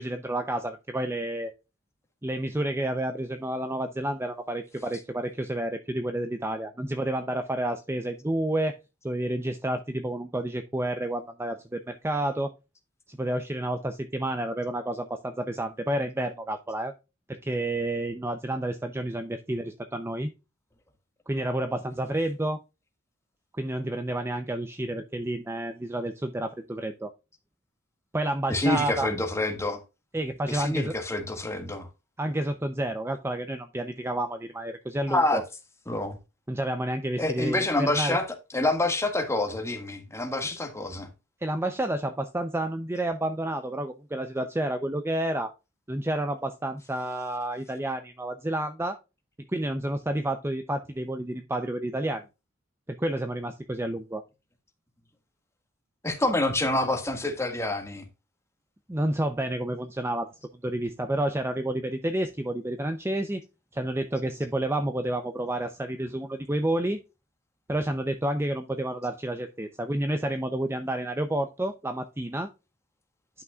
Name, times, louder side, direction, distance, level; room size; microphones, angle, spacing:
voice 1, 0.0-1.5 2.2-8.8 9.0-12.5 13.1-16.9 17.3-20.3 21.3-22.6 23.6-27.1 28.1-29.1 30.1-30.9 32.2-35.4 36.5-38.2 41.4-45.5 45.9-49.0 49.5-52.2 52.9-54.2 58.9-60.3 60.6-63.4 63.7-67.0 67.7-72.5, right 1 dB, 10° right, 0.6 m, -30 dB
voice 2, 28.5-29.8 30.5-31.9 35.1-35.4 35.9-36.2 37.2-38.3 38.5-41.1 56.0-58.0, left 2 dB, 15° left, 1.7 m, -27 dB
11.0 x 5.9 x 2.3 m
head